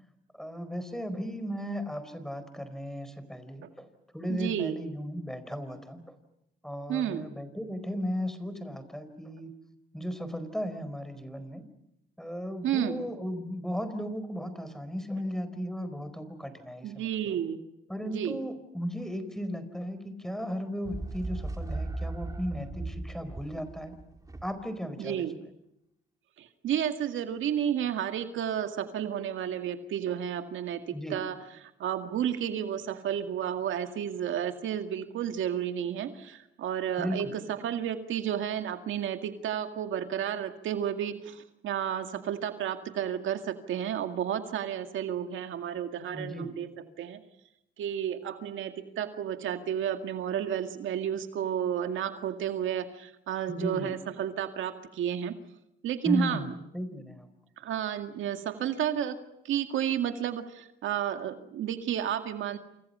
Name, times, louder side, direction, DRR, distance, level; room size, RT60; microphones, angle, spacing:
voice 1, 0.3-6.0 6.6-9.5 9.9-11.6 12.2-17.4 17.9-24.0 24.4-25.3 30.9-31.2 37.0-37.3 46.1-46.5 53.5-54.0 56.0-57.3, equal, ahead, 12 dB, 4.6 m, -35 dB
voice 2, 4.3-4.7 6.9-7.3 12.6-13.1 16.8-17.6 18.0-18.4 25.0-25.4 26.4-46.7 47.0-47.2 47.8-55.3 55.8-56.4 57.6-59.2 59.4-62.6, right 9 dB, 80° right, 7 dB, 2.1 m, -32 dB
sound 1, 20.8-24.7, right 2 dB, 15° right, 3.4 m, -37 dB
28.5 x 28.0 x 5.6 m, 0.83 s
cardioid pair, 90°, 20 cm